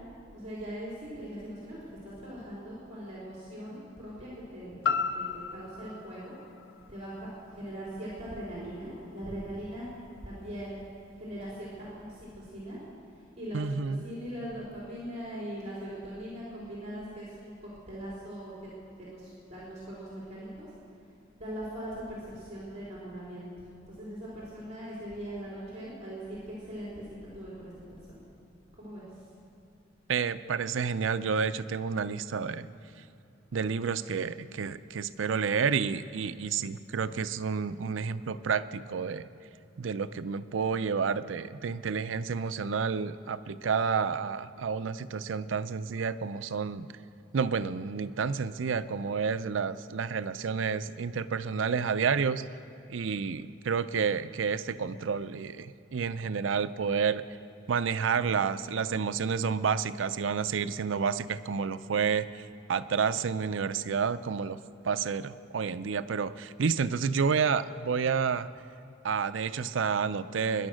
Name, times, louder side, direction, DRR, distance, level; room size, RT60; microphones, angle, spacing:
voice 1, 0.3-4.8 5.1-6.4 6.9-7.3 7.5-9.9 10.2-10.8 11.2-12.8 13.4-18.7 19.0-20.7 21.4-23.5 23.9-27.0 27.3-28.2 28.8-29.0, equal, 35° right, -7 dB, 3.9 m, -40 dB
sound 1, 4.8-8.9 9.4-9.5, left 6 dB, 85° left, 0.8 m, -35 dB
voice 2, 13.5-14.0 30.1-32.7 33.5-39.3 39.8-46.9 47.3-52.5 52.9-57.2 57.7-68.5 69.0-70.7, right 6 dB, 85° right, 13 dB, 0.5 m, -30 dB
20.5 x 11.0 x 6.4 m, 2.7 s
head